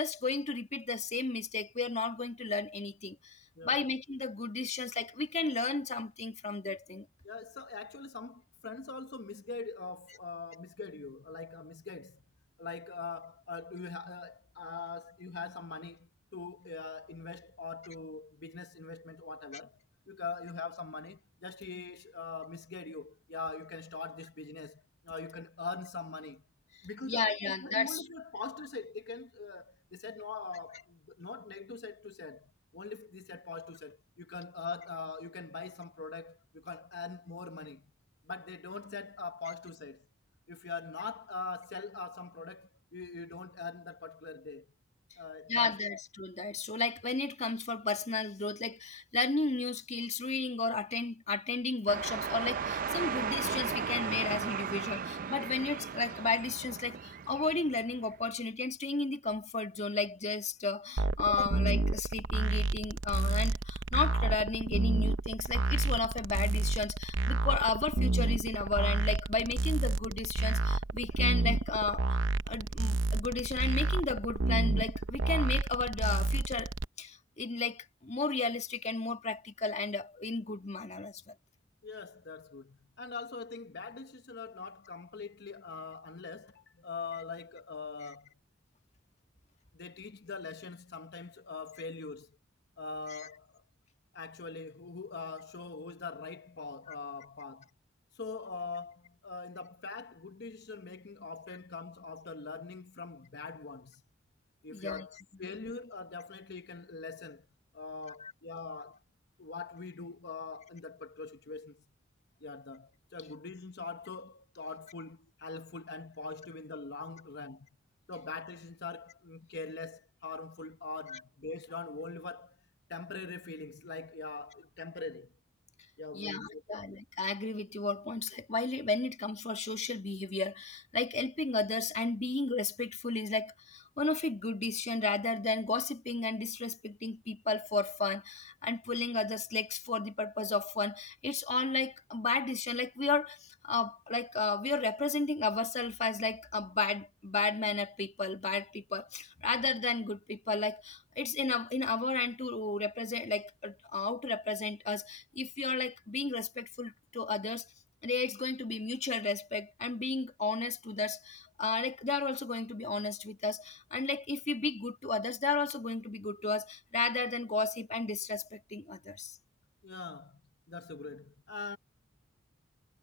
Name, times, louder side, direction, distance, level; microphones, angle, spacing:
voice 1, 0.0-7.0 27.1-28.0 45.5-72.1 72.5-81.3 93.1-93.2 104.7-105.1 105.4-105.5 108.2-108.3 121.1-121.2 126.1-157.7 158.0-169.4, left 4 dB, 35° left, 1.6 m, -33 dB
voice 2, 7.2-12.2 12.6-19.8 20.1-26.4 26.8-37.8 38.3-40.1 40.5-44.7 45.2-46.0 61.4-61.5 81.8-88.3 89.7-92.4 92.8-93.6 94.1-97.7 98.1-104.0 104.6-107.5 107.7-109.0 109.4-111.8 112.4-117.7 118.1-122.6 122.9-125.3 126.0-126.9 169.8-170.4 170.7-171.8, left 4 dB, 60° left, 0.9 m, -42 dB
sound 1, 51.9-58.1, right 6 dB, 45° right, 0.4 m, -36 dB
sound 2, 61.0-76.9, right 2 dB, 85° right, 0.8 m, -30 dB
head